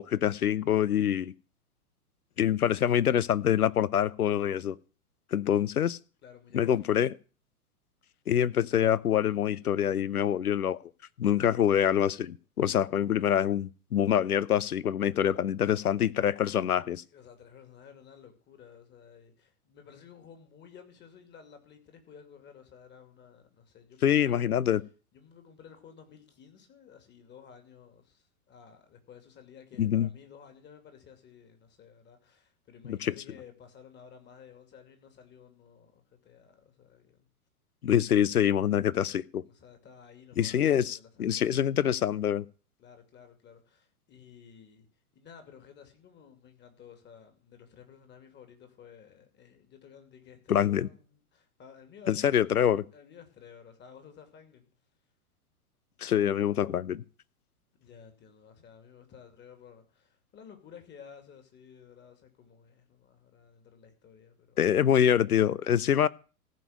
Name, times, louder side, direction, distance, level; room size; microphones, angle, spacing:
voice 1, 0.0-1.3 2.4-4.7 5.3-6.0 6.5-7.1 8.3-10.8 11.2-17.0 24.0-24.8 29.8-30.1 32.8-33.1 37.8-39.4 40.4-42.4 50.5-50.9 52.1-52.8 56.0-57.0 64.6-66.1, left 10 dB, 75° left, 0.8 m, -25 dB
voice 2, 6.2-7.0 17.1-24.5 25.1-37.3 39.4-41.7 42.8-52.5 52.9-54.7 57.8-64.9, left 7 dB, 25° left, 2.7 m, -53 dB
15.0 x 5.3 x 9.4 m
figure-of-eight pair, 105°, 45 cm